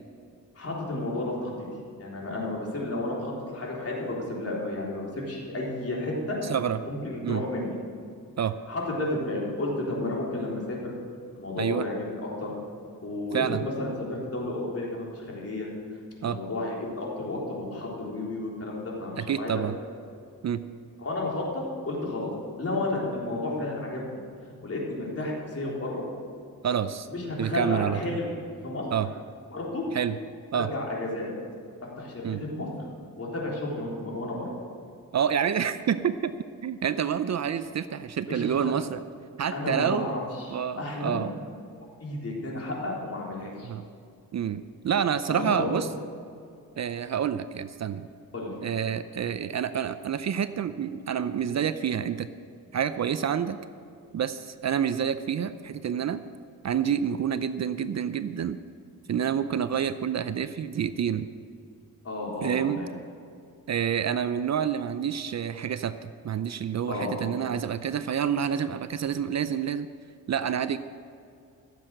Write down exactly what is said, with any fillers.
حاطط الموضوع ده في تخطيطي، يعني أنا أنا ما باسيب لو أنا باخطط لحاجة في حياتي ما باسيب لها يعني ما باسيبش أي حتّة ثغرة. ممكن تروح إمم. منّي. آه. حاطط ده في دماغي، قُلت طب ما أنا ممكن لمّا أسافر الموضوع ده أيوه. هيعجبني أكتر، وافرض فعلًا. مثلًا سافرت دولة أوروبية كمان مش خليجية، آه. فالموضوع هيعجبني أكتر وأكتر وتحضّر و، و، والكلام ده، فمش هابقى أكيد عايز طبعًا. أرجع. إمم. فوأنا باخطط قُلت خلاص لو أنا الموضوع فعلًا عجبني ولقيتني مرتاح نفسيًا برّه، خلاص، مش هاتخلّى نكمّل عن على طول. حلمي في مصر، آه. برضه حلو. آه. أرجع أجازات، أفتح شركتي في إمم. مصر وأتابع شغلي من من وأنا برّه. آه، يعني يعني أنت برضه عايز تفتح الشركة مش اللي جوّه مصر هاصدّق، أنا حتى ما لو باعرفش آه، أحلم آه. بإيدي إن أنا أحقق وما أعملهاش. آه. إمم. لأ أنا فأنا الصراحة باخطط. بُص، آآ هاقول لك يعني استنى. قُل لي. آآ آآ أنا أنا أنا في حتّة م أنا مش زيّك فيها، أنت حاجة كويسة عندك، بس أنا مش زيّك فيها في حتّة إن أنا عندي مرونة جدًا، جدًا، جدًا في إن أنا ممكن أغيّر كل أهدافي في دقيقتين. آه، آه، فاهم؟ فاهم. آآ أنا من النوع اللي ما عنديش حاجة ثابتة، ما عنديش اللي هو حتّة إن آه. أنا عايز أبقى كذا، فيالّا لازم أبقى كذا، لازم، لازم، لازم. لأ أنا عادي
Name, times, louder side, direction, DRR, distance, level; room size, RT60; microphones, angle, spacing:
voice 1, 0.5-1.5 2.0-6.4 6.8-7.8 8.7-10.9 11.3-12.5 13.0-15.7 16.3-19.7 21.0-22.3 22.6-24.2 24.6-26.0 27.1-28.2 28.6-28.9 29.5-29.9 30.5-31.3 32.0-32.2 32.5-32.7 33.2-34.5 38.3-38.7 39.5-41.2 41.7-43.7 45.3-45.7 48.3-48.5 62.0-62.9 66.9-67.3, left 2 dB, 40° left, -4 dB, 3.9 m, -32 dB
voice 2, 19.2-19.8 20.4-20.6 26.6-27.1 27.4-28.2 28.9-29.1 29.9-30.1 30.5-30.7 32.2-32.4 35.1-36.3 36.6-39.0 39.4-40.1 40.5-41.3 43.6-43.8 44.3-45.9 46.8-48.1 48.6-52.3 52.7-53.6 54.1-56.2 56.6-58.6 59.1-61.3 62.4-62.8 63.7-69.9 70.3-70.8, right 8 dB, 50° right, 12 dB, 0.5 m, -28 dB
15.5 x 7.8 x 6.5 m, 2.4 s
cardioid pair, 90°, 35 cm